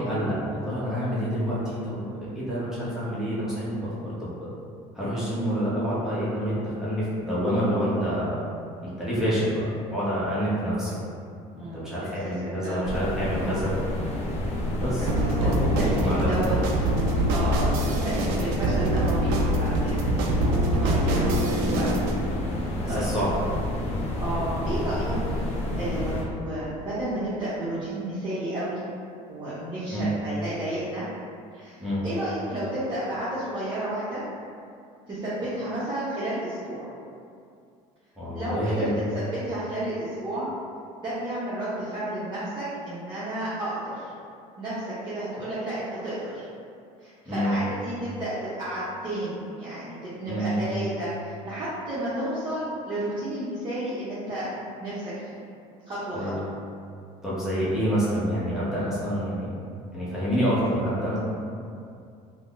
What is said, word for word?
قال لأ، يا ترى أنا هاعمل إيه دلوقتي؟ طب إيه ده أنا مش عارف أعمل إيه، أنا صحيح متأخّر، طب هاروح الgym والّا لأ؟ واقعد بقى إيه دماغي تتأنِّب في دوّامة، اللي هو أنت أنت ليه فاشل بقى؟ واقعد أأنِّب في نَفْسي، أنت مش عارف تعمل كذا، مش عارف تعمل كذا، بس آه، ممكن تأكيد أعملها. دوّة آه، تأكيد الفشل ده هو بييجي بعد وقت. إحساس طيب صعب. آه، إيه رأيك آآ لو بدل ما نبدأ بroutine مثالي أوي و ونفشل إمم، فده يضايقنا، إمم. إيه رأيك لو تبدأ بعادة صغيّرة واحدة تثبّتها مثلًا خلال أسبوع؟ لو قدرت والله تثبّتها خلال الأسبوع، ده بيعمل رَد فعل لنَفْسك إن أنا أقدر، نَفْسك كده هتقول لك لأ أنت تقدر، إمم، فالعادة دي تبدأ تبقى عادتين، يعني تب نبقى إمم. ثلاثة لحد ما توصل للروتين المثالي اللي أنت نِفْسك فيه، خطوة، طيب خطوة. طب زي إيه مثلًا؟ يعني أبدأ مثلًا يعني يعني فهّميني أكتر، أبدأ مثلًا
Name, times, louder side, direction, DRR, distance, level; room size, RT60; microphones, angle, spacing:
voice 1, 0.0-4.3 4.9-8.4 9.0-10.9 11.7-13.7 14.8-16.4 22.8-23.5 29.9-30.1 31.8-32.0 38.2-38.9 47.3-47.6 50.3-50.6 56.1-56.4 57.2-59.5 59.9-61.2, equal, 5° right, -11 dB, 0.9 m, -27 dB
voice 2, 11.6-12.3 12.6-12.8 13.4-13.7 14.7-15.1 15.4-16.9 17.3-20.4 20.8-22.0 22.8-23.2 24.2-25.2 25.8-28.8 29.3-31.0 31.5-34.2 35.1-36.8 38.3-38.9 39.4-40.5 41.0-44.1 44.6-46.5 47.0-54.5 54.8-55.4 55.8-56.5, right 1 dB, 30° right, -11 dB, 0.7 m, -32 dB
sound 1, 12.8-26.3, left 1 dB, 40° left, 0.5 m, -29 dB
sound 2, 15.1-22.2, right 1 dB, 70° right, 0.4 m, -25 dB
3.4 x 2.1 x 2.5 m, 2.4 s
supercardioid pair, 90°, 16 cm